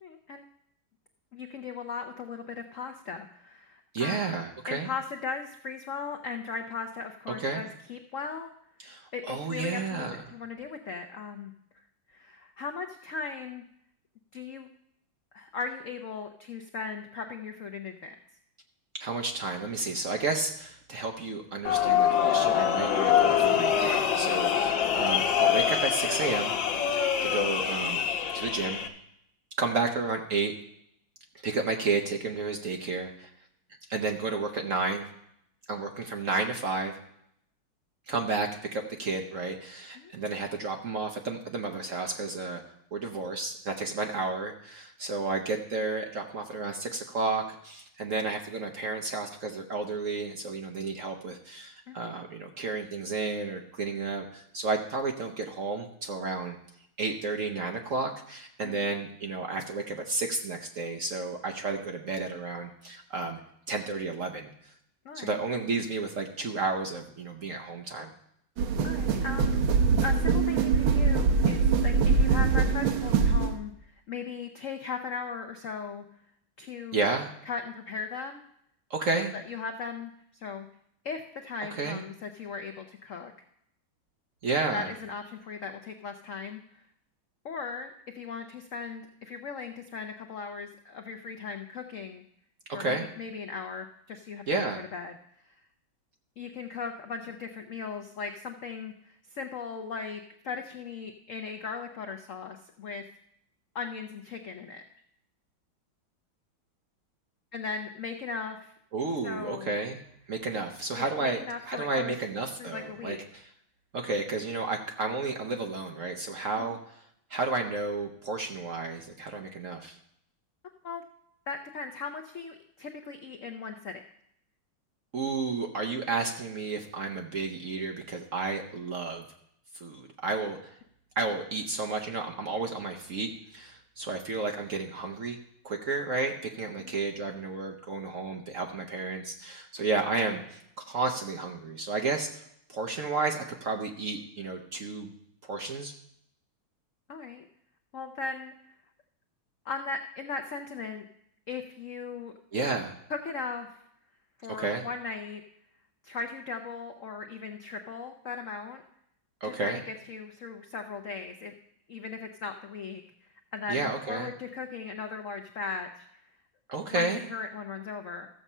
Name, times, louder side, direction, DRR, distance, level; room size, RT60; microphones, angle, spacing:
voice 1, 0.0-0.4 1.3-4.3 4.7-8.5 9.1-11.5 12.1-13.6 14.3-14.7 15.3-18.1 24.7-24.9 40.0-40.1 51.9-52.1 58.6-58.9 65.0-65.4 68.8-69.6 70.0-76.0 76.6-77.1 77.5-78.4 79.3-80.7 81.0-83.3 84.7-86.8 87.4-92.2 92.7-95.2 96.4-103.0 103.7-104.8 107.5-108.7 109.2-109.7 111.0-112.1 112.6-113.2 116.6-116.7 120.8-121.0 121.5-124.0 136.8-137.0 147.1-147.5 147.9-148.5 149.7-151.0 151.5-152.3 153.1-153.8 154.4-155.4 156.0-158.8 159.4-161.5 161.9-163.0 163.5-166.2 166.9-168.3, left 5 dB, 85° left, 6 dB, 0.6 m, -38 dB
voice 2, 3.9-4.9 7.4-7.6 8.8-10.2 18.9-28.0 28.3-28.8 29.6-30.6 31.4-33.3 33.9-35.1 35.7-36.9 38.1-42.6 42.9-56.6 57.0-63.4 63.7-64.5 65.1-68.1 76.9-77.3 78.9-79.3 81.7-82.0 84.4-84.9 92.7-93.1 94.5-94.8 108.9-110.0 110.3-113.4 113.9-117.0 117.3-120.0 125.1-129.2 129.7-130.6 131.2-135.4 135.6-142.4 142.7-145.1 145.5-146.0 152.5-152.9 154.5-154.8 159.4-159.8 163.7-164.3 166.7-167.3, right 3 dB, 55° right, 3 dB, 0.9 m, -32 dB
sound 1, 21.6-28.9, left 9 dB, 70° left, 1.7 m, -25 dB
sound 2, 68.6-73.6, right 5 dB, 80° right, 1.6 m, -23 dB
14.0 x 7.2 x 5.5 m, 0.74 s
omnidirectional pair, 2.2 m